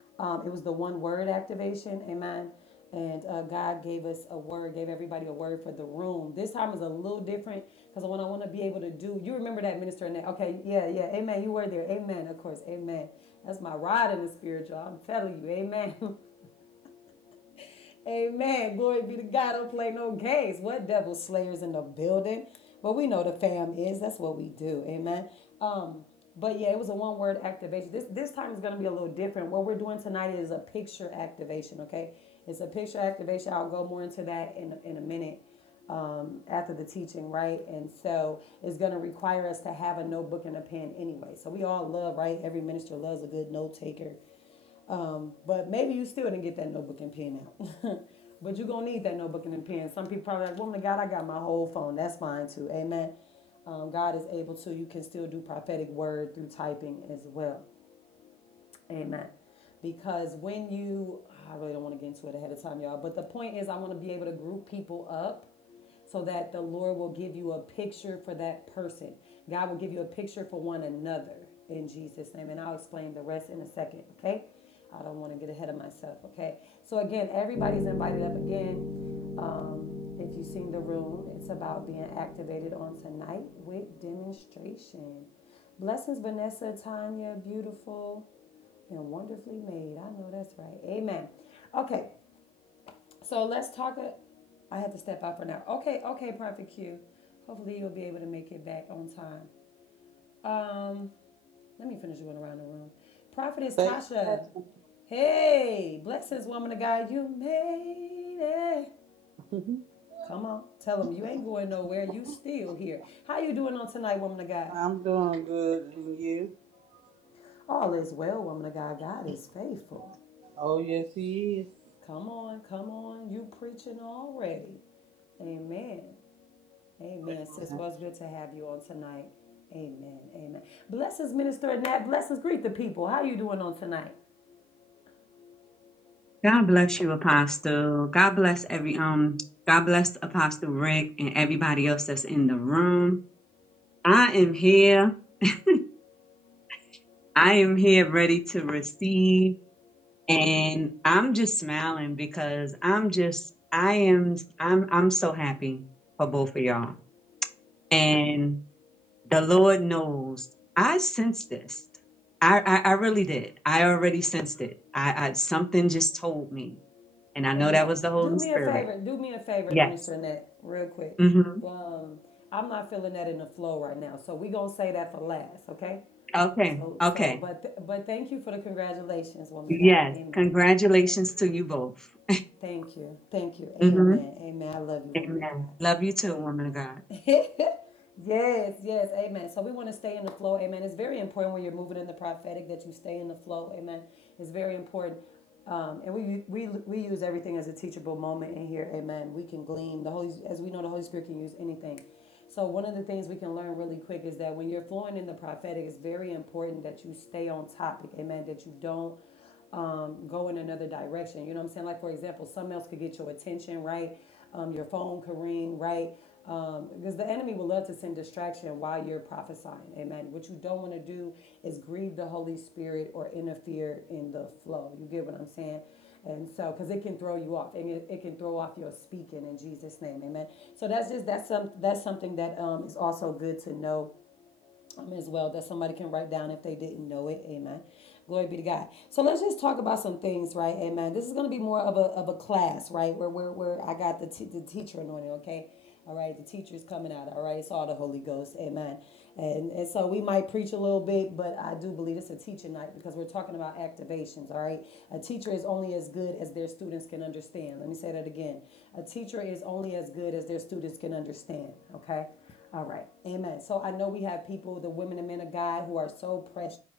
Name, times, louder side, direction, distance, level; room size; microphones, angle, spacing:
voice 1, 0.2-2.5 2.9-7.6 8.0-13.0 13.5-16.1 18.1-22.4 22.8-25.2 25.6-26.0 26.4-31.6 31.9-32.1 32.6-35.3 35.9-38.4 38.6-41.2 41.5-44.1 44.9-48.0 48.4-53.1 53.7-57.0 57.4-57.6 58.9-59.2 59.8-61.2 61.5-63.0 63.3-65.3 66.1-68.9 69.5-70.3 70.5-71.2 71.7-72.1 72.4-73.8 74.2-74.4 75.0-76.1 76.4-76.5 76.9-78.8 79.4-79.9 80.4-81.2 81.5-84.3 84.6-85.1 85.8-88.2 88.9-91.3 91.7-92.1 93.3-94.1 94.7-96.5 96.8-97.0 97.6-98.4 98.7-99.4 100.4-101.1 101.8-102.8 103.4-104.4 105.1-108.8 110.3-110.6 110.9-113.0 113.3-114.7 117.7-119.8 122.1-124.6 125.4-126.0 127.0-129.2 129.7-129.9 130.3-130.6 130.9-134.0 167.5-167.9 168.2-170.4 170.6-171.1 171.6-172.2 172.5-175.5 175.8-176.0 176.8-179.2 179.5-180.4 182.6-185.3 186.3-186.5 187.1-187.7 188.2-192.8 193.0-194.0 194.4-195.2 195.7-197.7 198.1-202.0 202.6-208.5 208.8-209.1 209.7-214.1 214.5-216.1 216.5-221.3 221.6-225.8 226.3-229.8 230.0-230.4 230.8-234.1 235.1-237.8 238.3-238.8 239.2-244.1 244.4-245.6 246.1-246.3 246.9-249.0 249.4-252.2 252.6-252.9 253.1-254.2 254.5-254.8 255.3-258.6 259.2-261.7 262.1-262.2 262.7-266.7, left 6 dB, 45° left, 0.8 m, -33 dB
sound 1, 77.5-84.1, left 3 dB, 20° left, 1.4 m, -37 dB
voice 2, 109.5-109.8 110.1-110.4 112.3-112.4 114.7-116.5 119.3-119.4 120.0-120.1 120.6-121.7 125.4-125.6 127.2-127.8, right 9 dB, 50° right, 0.4 m, -31 dB
voice 3, 136.4-139.4 139.7-143.2 144.0-145.1 145.4-145.8 147.3-149.6 150.3-153.4 153.7-155.8 156.2-157.0 157.9-158.6 159.3-160.4 160.8-161.6 162.4-166.8 167.3-168.8 169.7-169.9 171.2-171.6 176.3-177.4 179.7-181.9 182.3-182.4 183.8-184.2 185.3-187.0, equal, 5° left, 0.7 m, -23 dB
4.6 x 2.4 x 4.5 m
supercardioid pair, 90°, 14 cm